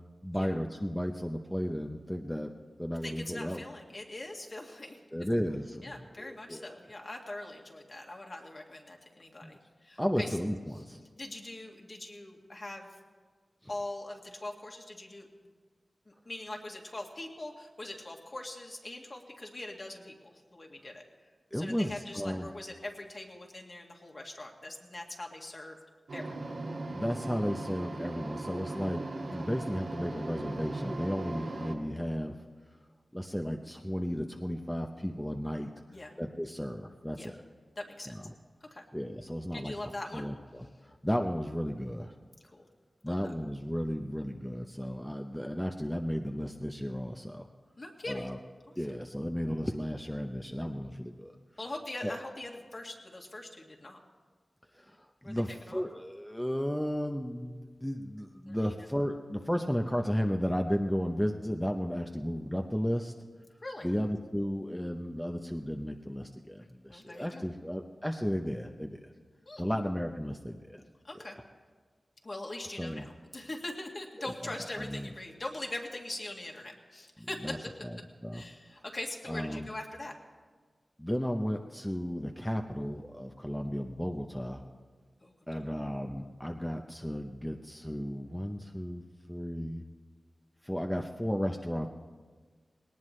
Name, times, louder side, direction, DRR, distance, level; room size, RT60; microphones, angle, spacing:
voice 1, 0.2-2.5 2.8-3.6 5.1-6.7 9.4-9.6 10.0-11.0 13.6-13.7 21.5-22.5 26.9-32.4 33.1-35.7 36.2-37.4 38.1-38.3 38.9-42.1 43.0-47.5 48.1-48.4 48.8-51.3 52.0-52.2 54.7-63.1 63.8-69.1 69.6-70.8 72.7-73.1 74.2-74.5 74.8-75.1 77.2-77.6 77.8-78.0 78.2-78.4 79.3-79.7 81.0-84.6 85.5-89.0 89.3-89.8 90.6-91.9, equal, 5° left, 3 dB, 0.8 m, -34 dB
voice 2, 3.0-5.0 5.8-10.3 11.2-12.9 13.7-15.3 16.1-21.0 21.5-25.8 26.1-26.5 28.7-28.9 29.4-29.5 35.9-36.2 37.1-37.3 37.8-38.2 38.7-38.9 39.5-40.3 42.5-42.6 43.1-43.2 47.8-48.3 48.7-48.8 51.6-54.0 55.2-55.4 55.7-55.8 58.5-58.7 63.6-63.9 66.9-67.5 69.5-69.6 71.0-71.4 72.2-77.6 78.3-80.1 85.2-85.3, left 2 dB, 45° left, 0 dB, 2.1 m, -42 dB
sound 1, 26.1-31.7, right 2 dB, 75° right, 2.0 m, -38 dB
19.5 x 18.5 x 3.3 m, 1.5 s
wide cardioid pair, 60°, 0 cm